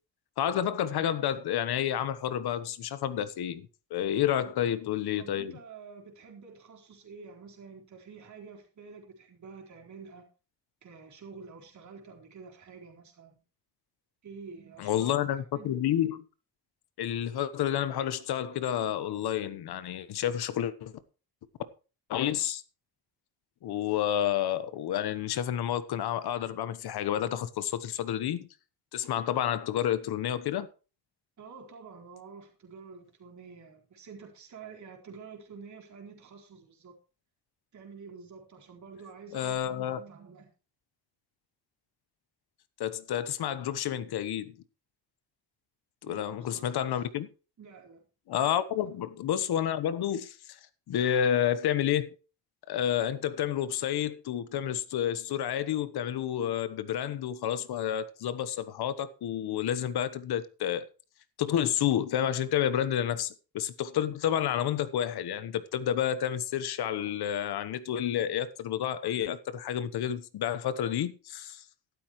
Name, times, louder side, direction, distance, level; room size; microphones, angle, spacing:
voice 1, 0.4-5.5 14.8-16.2 17.0-20.9 22.1-22.6 23.6-28.5 28.9-30.7 39.3-40.0 42.8-44.6 46.0-47.3 48.3-50.4 50.9-52.1 52.7-60.9 61.4-71.6, left 10 dB, 65° left, 1.2 m, -30 dB
voice 2, 5.2-10.2 10.8-13.4 14.2-15.8 31.4-36.9 37.7-40.5 46.0-47.0 47.6-48.0 48.7-49.1, right 5 dB, 45° right, 4.0 m, -48 dB
13.0 x 12.0 x 3.1 m
cardioid pair, 175°, 42 cm